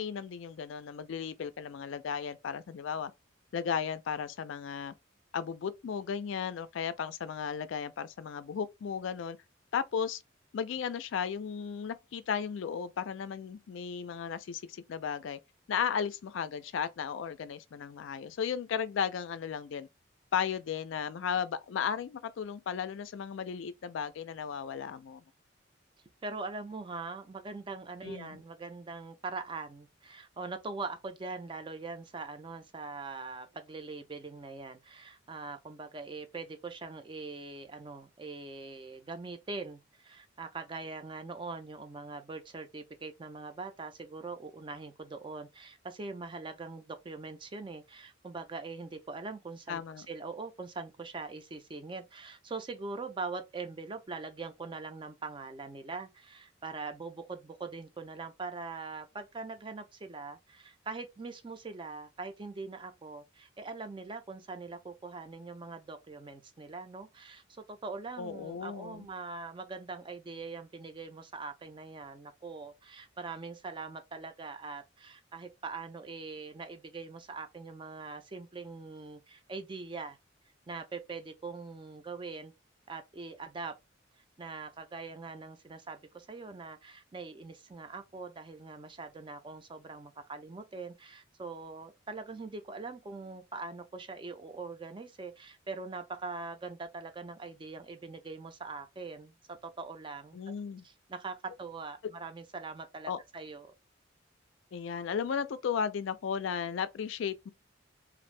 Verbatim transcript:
mainam din yung gano'n na magle-label ka ng mga lagayan para sa halimbawa, lagayan para sa mga abubot mo ganyan o kaya pang sa mga lagayan para sa mga buhok mo gano'n. Tapos maging ano siya yung nakikita yung loob para naman may mga nasisiksik na bagay, naaalis mo kaagad siya at na-o-organize mo ng maayos. So yun karagdagang ano lang din, payo din na makaba maaaring makatulong pa lalo na sa mga maliliit na bagay na nawawala mo. Pero alam mo ha, magandang ano Hmm, 'yan, magandang paraan. O natuwa ako diyan lalo 'yan sa ano, sa pagle-labeling na 'yan. Ah, kumbaga, eh, puwede ko siyang i-ano, eh, gamitin. Ah, kagaya nga noon yung mga birth certificate ng mga bata siguro uunahin ko doon. Kasi mahalagang documents yun, eh. Kumbaga, eh, hindi ko alam kung saan ko tama. sila oo, kung saan ko siya isisingit. So, siguro bawat envelope lalagyan ko na lang ng pangalan nila para bubukod-bukodin ko na lang para pagka naghanap sila, kahit mismo sila, kahit hindi na ako, eh, alam nila kung saan nila kukuhanin yung mga documents nila 'no. So, totoo lang, oo, Oo. ma magandang idea 'yang binigay mo sa akin na 'yan. Naku, maraming salamat talaga at kahit paano, eh, naibigay mo sa akin yung mga simpleng idea na pupuwede kong gawin at i-adapt na kagaya nga ng sinasabi ko sa'yo na naiinis nga ako dahil nga masyado na akong sobrang makakalimutin. So, talagang hindi ko alam kung paano ko siya i-o-organize, eh, pero napakaganda talaga ng ideyang ibinigay mo sa akin, sa totoo lang. Hmm. Nakakatuwa. Maraming salamat talaga O sa'yo. ayan. Alam mo natutuwa din ako na na-appreciate mo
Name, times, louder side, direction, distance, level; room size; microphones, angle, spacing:
voice 1, 0.0-3.1 3.5-4.9 5.3-9.4 9.7-10.2 10.5-15.4 15.7-19.9 20.3-25.2 28.0-28.4 49.7-50.1 68.2-69.1 100.3-100.8 103.1-103.2 104.7-107.5, left 7 dB, 70° left, 0.3 m, -35 dB
voice 2, 26.2-49.8 50.1-80.2 80.7-82.5 82.9-83.7 84.4-100.4 100.8-103.7, right 3 dB, 25° right, 0.4 m, -42 dB
2.6 x 2.5 x 3.1 m
head